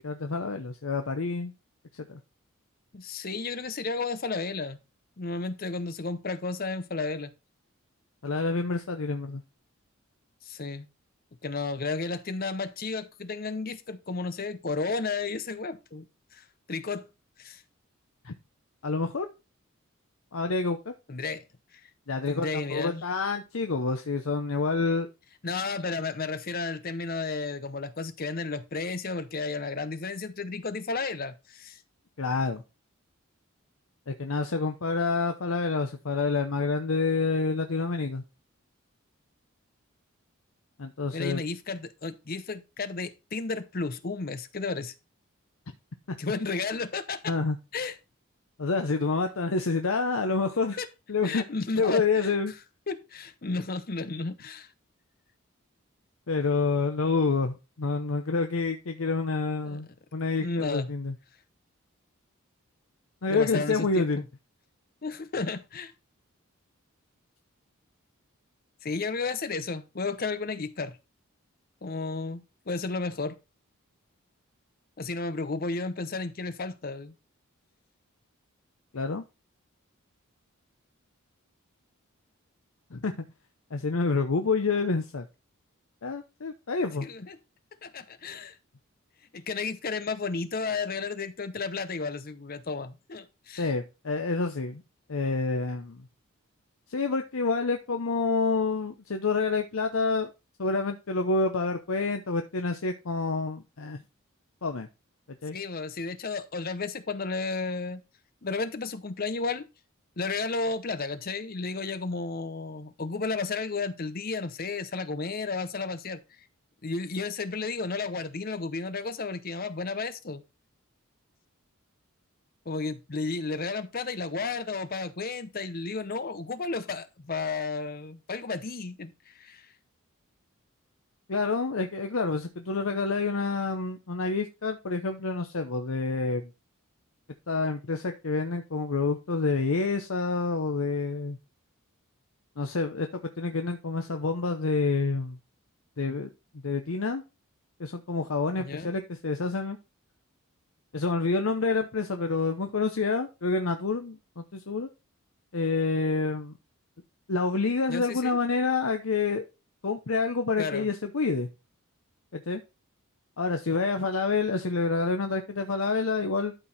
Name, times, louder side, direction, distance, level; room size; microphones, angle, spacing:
voice 1, 0.0-1.5 1.9-2.2 8.2-9.4 18.2-18.3 18.8-19.3 20.3-20.9 22.1-25.1 32.2-32.6 34.1-38.2 40.8-41.4 46.1-46.2 47.3-47.6 48.6-50.8 51.1-51.4 51.7-52.5 56.3-61.1 63.2-64.2 78.9-79.2 82.9-83.1 83.7-85.2 86.0-87.1 93.6-94.8 95.1-96.0 96.9-100.3 100.6-104.0 104.6-104.9 105.4-105.6 131.3-136.5 137.5-141.4 142.6-145.4 146.0-146.3 146.6-147.2 147.8-149.8 150.9-154.9 155.5-156.5 157.3-159.4 159.8-161.5 162.3-162.6 163.4-166.5, left 4 dB, 75° left, 0.8 m, -28 dB
voice 2, 2.9-4.8 5.2-7.3 10.4-10.8 11.4-16.1 16.3-17.1 17.4-17.6 21.1-21.4 22.3-23.0 25.4-31.8 41.1-44.9 46.2-47.3 47.7-47.9 50.8-50.9 51.2-52.3 52.9-54.7 59.6-59.8 60.4-60.9 63.3-64.3 65.0-65.9 68.8-71.0 71.8-73.4 75.0-77.1 87.0-87.4 87.8-88.6 89.3-93.7 105.5-108.0 108.4-109.7 110.2-116.2 116.8-120.4 122.7-129.1 129.4-129.7 148.6-148.9 157.9-158.4 160.6-160.9, left 4 dB, 45° left, 0.8 m, -33 dB
12.0 x 4.6 x 4.1 m
head